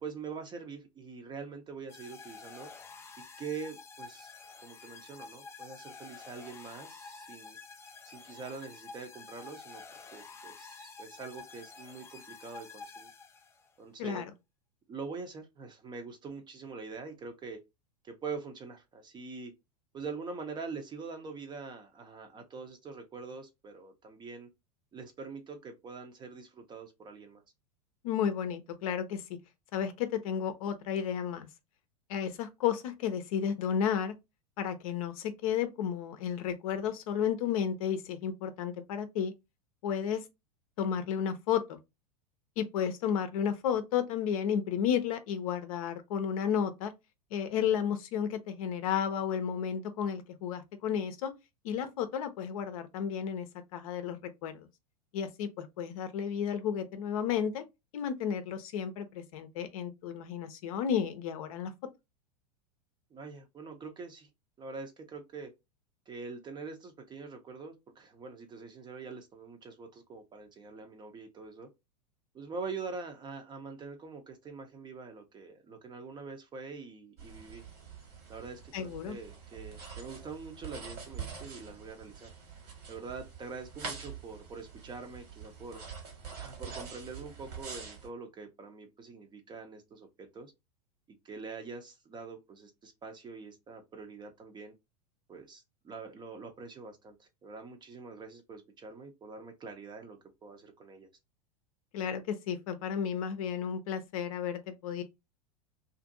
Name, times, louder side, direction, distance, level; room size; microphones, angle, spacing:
voice 1, 0.0-2.7 3.4-4.3 4.6-7.6 8.0-9.8 10.1-13.1 13.8-14.2 14.9-17.6 18.0-19.5 19.9-24.5 24.9-27.4 63.1-64.3 64.6-65.5 66.1-71.7 72.3-77.6 78.3-82.3 82.9-85.8 86.3-90.5 91.2-94.7 95.3-101.1, right 4 dB, 20° right, 0.6 m, -44 dB
sound 1, 1.9-13.7, left 4 dB, 15° left, 0.3 m, -49 dB
voice 2, 14.0-14.3 28.0-29.2 29.7-31.5 32.1-34.1 34.6-39.3 39.8-40.2 40.8-41.8 42.6-46.9 47.3-51.3 51.6-53.5 53.7-54.7 55.1-57.6 57.9-61.7 78.7-79.2 101.9-105.0, left 8 dB, 55° left, 0.6 m, -32 dB
sound 2, 77.2-88.1, right 6 dB, 65° right, 1.5 m, -45 dB
2.6 x 2.5 x 2.5 m
figure-of-eight pair, 90°, 21 cm